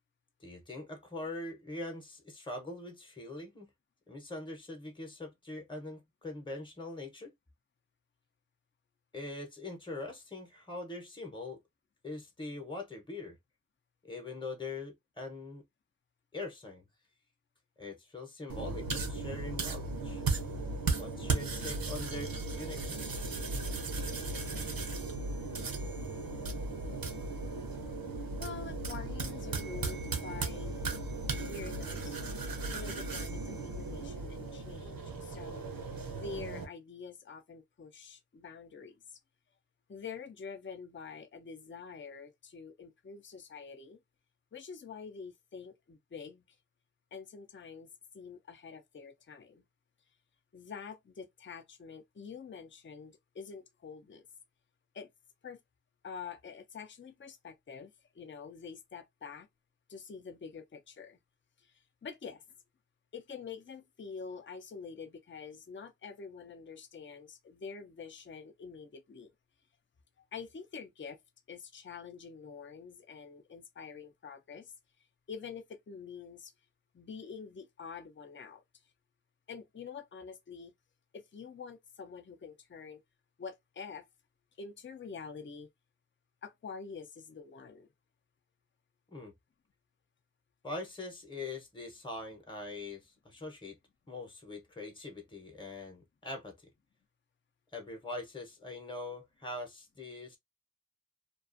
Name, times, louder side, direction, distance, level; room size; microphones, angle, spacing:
voice 1, 0.4-3.7 4.1-7.3 9.1-11.6 12.0-13.4 14.0-15.6 16.3-16.8 17.8-20.2 21.0-23.3 89.1-89.3 90.6-93.8 94.1-96.7 97.7-100.4, left 2 dB, 15° left, 0.8 m, -43 dB
sound 1, 18.5-36.7, right 3 dB, 80° right, 0.7 m, -36 dB
voice 2, 28.4-30.8 31.5-32.2 32.7-35.7 36.1-39.2 39.9-44.0 44.5-46.4 47.1-49.6 50.5-54.2 54.9-55.1 55.4-55.6 56.0-59.5 59.9-61.2 61.6-61.7 62.0-62.4 63.1-69.3 70.2-71.2 71.5-74.7 75.3-76.5 76.9-78.6 79.5-80.7 81.1-83.0 83.4-84.1 84.6-85.7 86.4-87.9, left 5 dB, 35° left, 0.5 m, -46 dB
2.4 x 2.3 x 2.4 m
wide cardioid pair, 45°, 34 cm